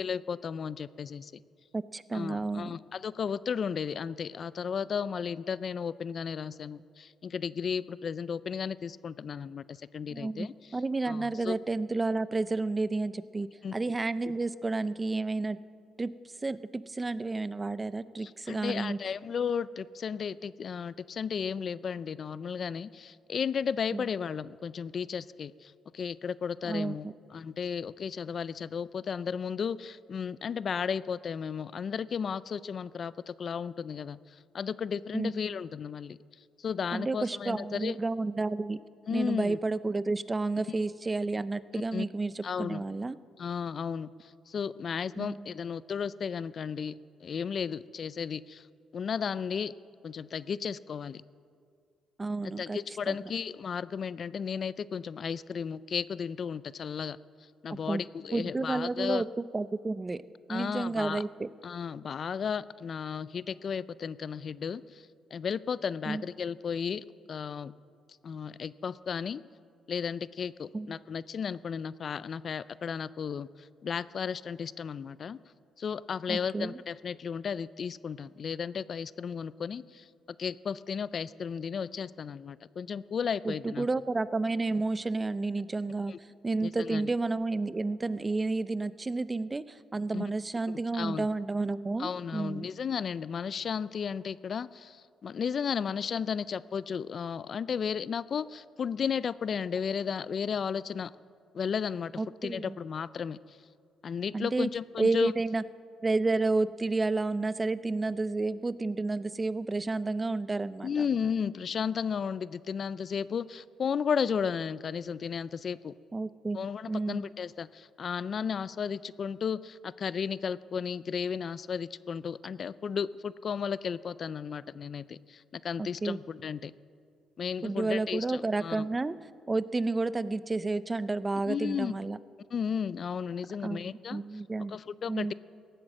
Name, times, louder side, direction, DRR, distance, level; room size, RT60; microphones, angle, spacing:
voice 1, 0.0-1.3 2.1-10.5 11.1-11.6 13.6-13.7 18.2-27.1 27.3-36.2 36.6-38.0 39.1-39.6 40.6-40.8 41.7-42.1 42.4-42.9 43.4-48.7 48.9-49.7 50.0-51.2 52.6-57.2 57.6-59.2 60.5-61.2 61.6-67.7 68.2-69.4 69.9-75.4 75.8-80.1 80.4-83.9 86.1-86.2 86.6-87.0 90.1-90.2 90.7-91.3 92.0-101.1 101.5-102.1 102.4-103.6 104.0-105.3 110.8-115.9 116.5-126.7 127.4-128.9 131.5-132.0 132.5-134.2 134.7-135.3, left 6 dB, 50° left, 18 dB, 0.3 m, -34 dB
voice 2, 1.7-2.7 10.1-10.5 10.7-15.6 16.0-16.1 16.4-19.0 23.9-24.0 26.6-27.1 35.1-35.4 36.9-38.8 39.1-43.2 45.2-45.5 52.2-52.8 53.1-53.2 57.7-58.0 58.3-59.3 59.5-60.2 60.5-61.5 66.1-66.3 70.7-71.0 76.3-76.8 83.4-92.7 102.2-102.8 104.3-104.7 105.0-105.6 106.0-111.0 116.1-117.2 125.8-126.2 127.6-129.1 129.5-132.2 133.6-134.8 135.1-135.3, right 3 dB, 25° right, 16 dB, 0.4 m, -31 dB
16.0 x 9.0 x 7.4 m, 2.2 s
cardioid pair, 90°, 0 cm